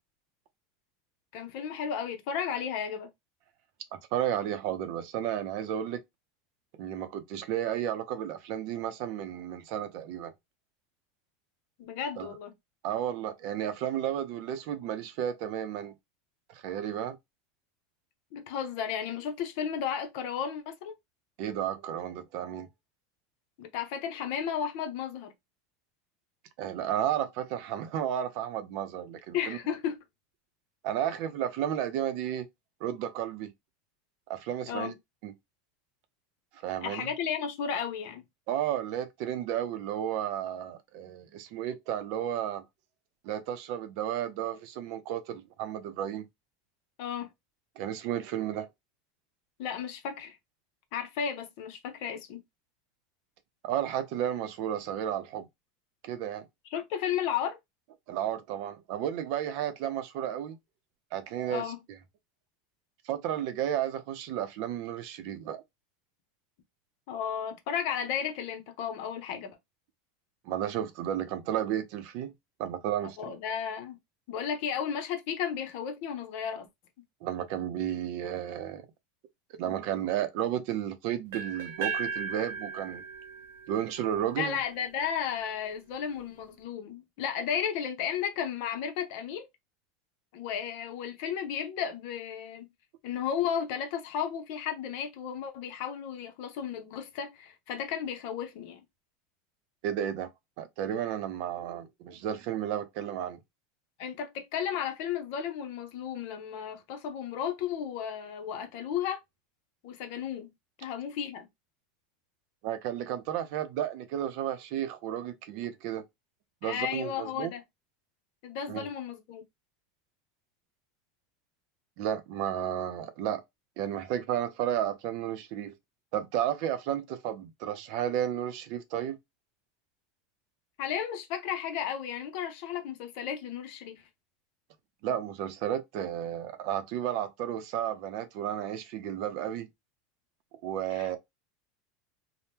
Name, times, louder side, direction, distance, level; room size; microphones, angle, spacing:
voice 1, 1.3-3.1 11.8-12.5 18.3-20.9 23.6-25.3 29.3-30.0 34.7-34.9 36.8-38.2 47.0-47.3 49.6-50.4 50.9-52.4 56.7-57.6 61.5-61.8 67.1-69.6 73.2-74.0 74.3-76.7 84.4-89.5 90.3-92.7 93.0-98.8 104.0-109.2 109.8-110.5 110.8-111.5 116.6-117.6 118.4-119.4 130.8-134.0 140.9-141.2, left 8 dB, 60° left, 0.7 m, -34 dB
voice 2, 3.9-6.0 6.8-10.3 12.2-12.4 12.8-15.9 16.5-17.2 21.4-22.7 26.6-29.6 30.8-32.5 32.8-33.5 34.3-34.9 35.2-35.3 36.5-37.1 38.5-42.6 43.2-46.2 47.8-48.7 53.6-55.5 56.0-56.5 58.1-60.6 61.1-62.0 63.0-65.6 70.4-72.3 72.6-73.3 77.2-78.9 79.6-83.0 83.7-84.6 99.8-100.3 100.6-103.4 112.6-116.0 116.6-117.5 118.7-118.9 122.0-123.4 123.8-125.7 126.1-129.2 135.0-139.7 140.6-141.2, right 10 dB, 55° right, 0.5 m, -32 dB
sound 1, 81.3-85.2, right 5 dB, 85° right, 0.8 m, -38 dB
2.8 x 2.1 x 3.4 m
supercardioid pair, 150°, 0 cm